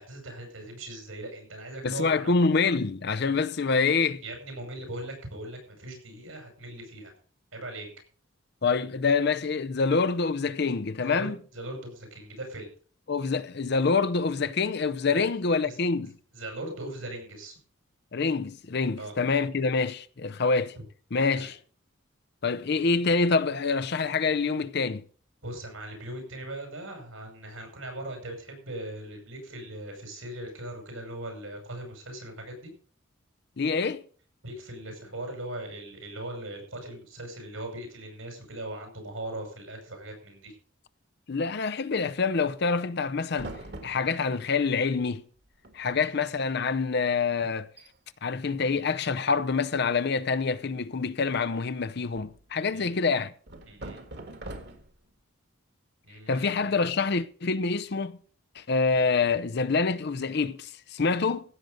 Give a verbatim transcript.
انت انت هتمشي ازاي؟ لا انت انا عايزك بس هو تقعد. هيكون ممل عشان بس يبقى ايه. يا ابني ممل، بقول لك بقول لك مفيش دقيقه هتمل فيها. عيب عليك. طيب ده ماشي، ذا لورد اوف ذا كينج، ذا لورد تمام. ذا لورد اوف ذا كينج ده فيلم. اوف ذا ذا لورد اوف ذا كينج اوف ذا رينج ولا كينج؟ ذا لورد اوف ذا رينجز. رينجز رينجز، اه. تمام كده ماشي، الخواتم ماشي. طيب ايه ايه تاني؟ طب رشح لي حاجه لليوم التاني. بص يا معلم، اليوم التاني بقى ده هن... هنكون عباره، انت بتحب ليك في ال... في السيريال كده وكده، اللي هو القاتل المسلسل والحاجات دي. ليه ايه؟ ليك في ال- في حوار اللي هو ال- اللي هو القاتل المتسلسل اللي هو بيقتل الناس وكده وعنده مهارة في القتل وحاجات من دي. لا انا بحب الافلام، لو تعرف انت مثلا حاجات عن الخيال العلمي، حاجات مثلا عن آه، عارف انت ايه، اكشن حرب مثلا عالميه تانية، فيلم يكون بيتكلم عن مهمه فيهم، حاجات زي كده يعني. كان في حد رشح لي فيلم اسمه ذا بلانيت اوف ذا ايبس، سمعته؟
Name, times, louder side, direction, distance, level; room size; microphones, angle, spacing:
voice 1, 0.0-2.3 3.3-3.4 4.2-7.1 7.5-7.9 11.0-12.7 15.1-15.3 15.6-17.6 19.0-19.1 20.7-20.8 21.4-21.5 25.4-32.7 34.4-40.5 47.4-47.5 52.7-52.9 53.7-54.0 56.0-56.9, right 1 dB, 85° right, 5.9 m, -40 dB
voice 2, 1.8-4.2 8.6-11.3 13.1-16.1 18.1-20.7 21.1-21.6 22.4-25.0 33.6-34.0 41.3-43.5 43.8-45.2 45.7-47.7 48.2-53.3 56.3-58.1 58.6-61.4, left 4 dB, 55° left, 0.6 m, -26 dB
sound 1, 43.3-44.5 45.4-45.5 45.6-46.0 46.4-46.5 47.1-47.2 47.6-47.9 49.0-49.5 51.5-52.5 53.5-55.1, right 2 dB, 55° right, 1.8 m, -43 dB
16.0 x 7.8 x 5.1 m
head